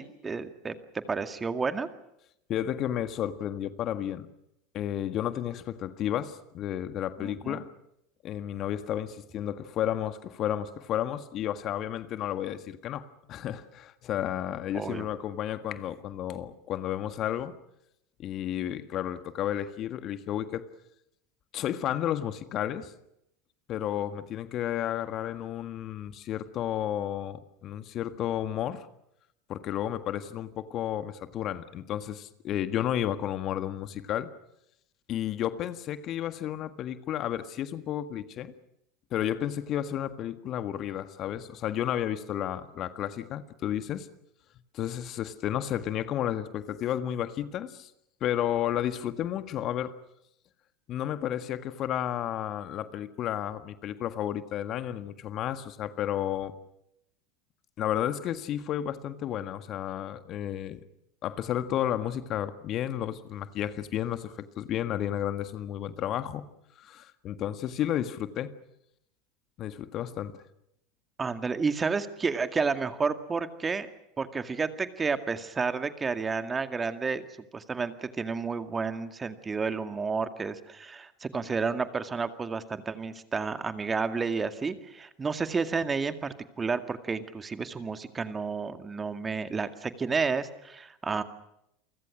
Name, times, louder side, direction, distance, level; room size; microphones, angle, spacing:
voice 1, 0.0-1.9 7.2-7.6 14.7-15.1 71.2-73.9 74.2-77.3 77.5-91.2, right 5 dB, 20° right, 2.1 m, -31 dB
voice 2, 2.5-4.3 4.7-7.7 8.2-17.5 18.2-20.7 21.5-22.9 23.7-28.9 29.5-34.3 35.1-38.5 39.1-44.1 44.7-47.9 48.2-49.9 50.9-56.5 57.8-60.8 61.2-66.4 66.8-68.5 69.6-70.3, left 11 dB, 45° left, 1.7 m, -32 dB
29.5 x 24.5 x 6.2 m
figure-of-eight pair, 80°, 0 cm